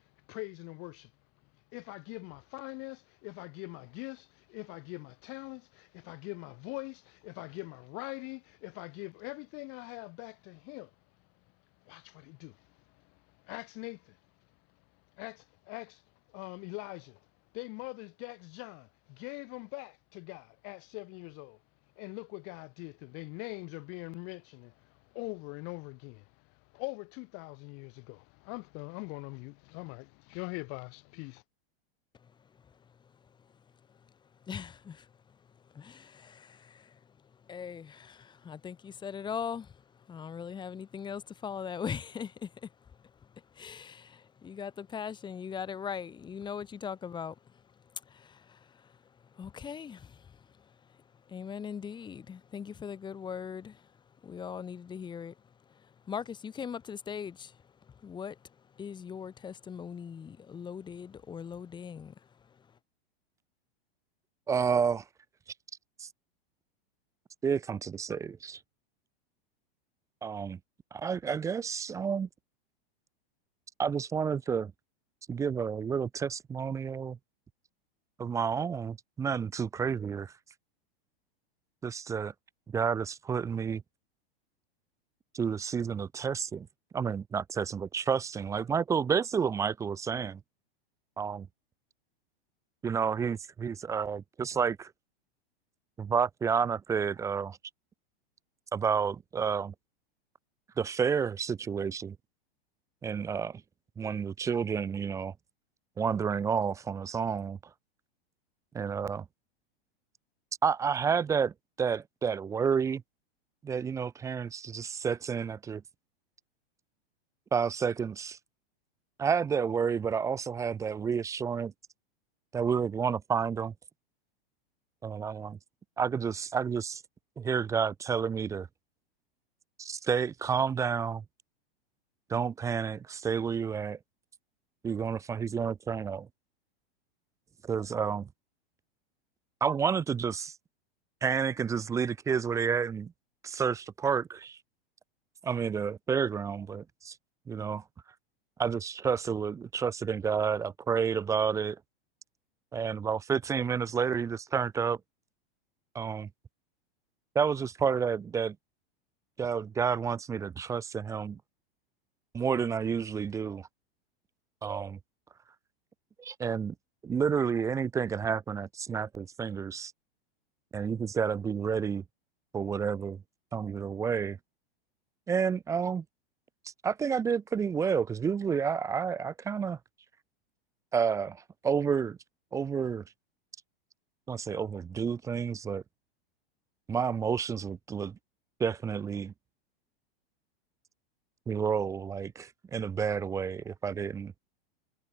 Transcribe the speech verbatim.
praising and worship. If I give my finance, if I give my gifts, if I give my talents, if I give my voice, if I give my writing, if I give everything I have back to him, watch what he do. Ask Nathan. Ask, ask um, Elijah. Their mothers, asked John, gave them back to God at seven years old. And look what God did to them. Their names are being mentioned over and over again. Over two thousand years ago. I'm done. I'm going to mute. All right. Go ahead, boss. Peace. Hey, I think you said it all. I don't really have anything else to follow that way. You got the passion. You got it right. You know what you talk about. Okay. Amen indeed. Thank you for the good word. We all needed to hear it. Marcus, you came up to the stage. What is your testimony? Loaded or loading? Uh, did come to the stage. Um, I, I guess um, I just wanted to, to give a little testimonial of my own. Nothing too crazy. Just that God has put me through the season of testing. I mean, not testing, but trusting. Like Michael, basically what Michael was saying. Um, you know, he's he's uh just like Vatiana said uh about uh, the fair situation and uh one of the children, you know, wandering off on his own. And uh I, I had that that that worry that, you know, parents just sets in after five seconds. I had that worry, but I also had that reassurance that we were going to find them. And um, I could just I could just hear God telling me to stay calm down, don't panic, stay where you at. You're gonna find he's gonna turn up. Because um I wanted to just panic and just leave the kids where they at and search the park. I mean the fairground, but you know, I just trusted with trusted in God. I prayed about it. And about fifteen minutes later he just turned up. Um that was just part of that that God, God wants me to trust in him more than I usually do. Um and literally anything can happen at the snap of his fingers. And you just gotta be ready for whatever comes your way. And um I think I did pretty well because usually I I, I kind of uh over over I want to say overdo things, but my emotions would, would definitely roll like in a bad way if I didn't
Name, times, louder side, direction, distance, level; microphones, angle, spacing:
voice 1, 0.3-1.1 1.7-10.9 11.8-14.2 15.2-16.0 16.3-17.2 17.5-21.6 22.0-31.4, left 30 dB, 45° left, 4.8 m, -43 dB
voice 2, 32.1-62.8, left 7 dB, 15° left, 0.9 m, -42 dB
voice 3, 64.5-65.0 66.0-66.1 67.4-68.6 70.2-70.6 70.9-72.3 73.8-74.7 75.3-77.2 78.2-80.3 81.8-82.3 82.7-83.8 85.3-86.7 86.9-90.4 91.2-91.5 92.8-94.9 96.0-97.6 98.7-99.7 100.8-102.2 103.0-103.6 104.0-105.3 106.0-107.6 108.7-109.3 110.6-113.0 113.6-115.8 117.5-118.4 119.2-121.7 122.5-123.7 125.0-125.6 126.0-127.0 127.4-128.7 129.8-131.2 132.3-134.0 134.8-136.3 137.6-138.3 139.6-140.6 141.2-143.1 143.4-144.6 145.4-147.2 147.5-147.8 148.6-151.8 152.7-155.0 155.9-156.3 157.4-158.6 159.4-161.4 162.3-163.7 164.6-165.0 166.2-166.7 167.0-169.9 170.7-172.0 172.5-173.2 173.5-174.4 175.3-176.0 176.8-179.8 180.9-182.2 182.5-183.0 184.3-185.8 186.9-188.2 188.6-189.3 191.5-194.3, right 6 dB, 10° right, 0.4 m, -30 dB
hypercardioid pair, 130°, 31 cm